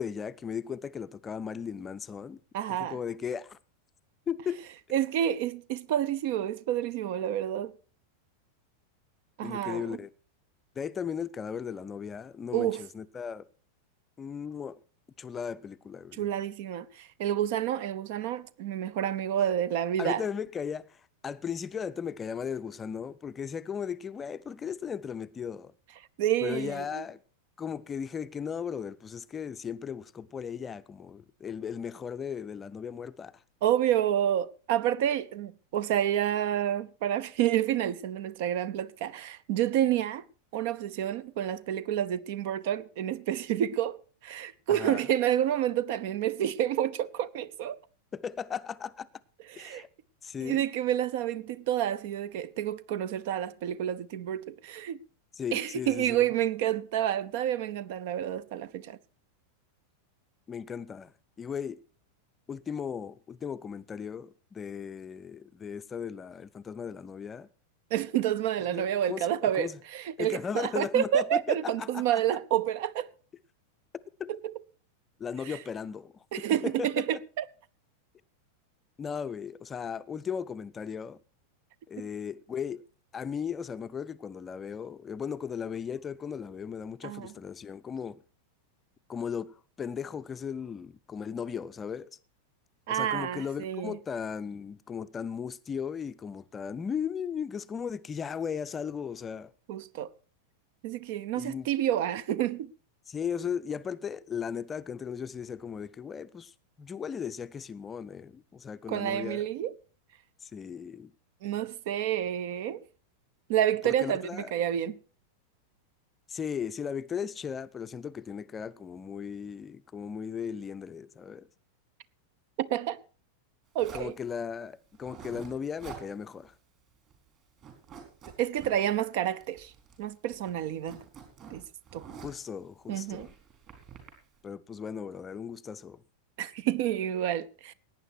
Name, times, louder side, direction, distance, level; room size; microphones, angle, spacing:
voice 1, 0.0-2.4 2.8-3.6 4.3-4.6 9.4-10.1 10.8-13.5 14.2-14.8 15.2-16.3 20.0-25.7 26.4-27.2 27.6-33.4 44.7-45.1 48.1-49.1 49.6-49.9 50.2-50.6 55.3-56.2 60.5-61.8 62.5-67.5 68.7-69.8 70.2-72.2 73.9-74.3 75.2-76.2 76.6-77.2 79.0-81.2 81.9-82.8 83.1-88.2 89.1-92.2 92.9-99.5 101.3-101.7 103.1-109.5 110.4-111.1 113.8-114.5 116.3-121.5 123.9-126.5 132.2-133.3 134.4-136.0, left 7 dB, 20° left, 0.5 m, -36 dB
voice 2, 2.5-3.0 4.9-7.7 9.4-10.0 12.5-12.8 16.2-20.2 26.2-27.0 33.6-40.2 40.5-47.8 49.5-49.8 50.4-55.0 55.5-59.0 67.9-73.1 75.5-75.6 76.3-77.4 82.0-82.1 87.0-87.3 92.9-94.0 99.7-100.1 100.8-102.7 108.9-109.7 111.4-112.8 113.5-115.0 122.6-123.0 123.7-124.1 128.4-129.7 130.0-131.0 131.5-131.6 131.9-132.1 132.9-133.3 136.4-137.7, right 11 dB, 50° right, 0.6 m, -29 dB
Zipper (clothing), 123.8-124.2 124.9-125.5 125.8-126.1 126.4-126.5 126.9-127.3 127.6-128.7 129.4-130.0 130.3-132.5 133.1-134.1, right 6 dB, 35° right, 4.5 m, -47 dB
17.5 x 9.4 x 4.5 m
figure-of-eight pair, 90°, 0 cm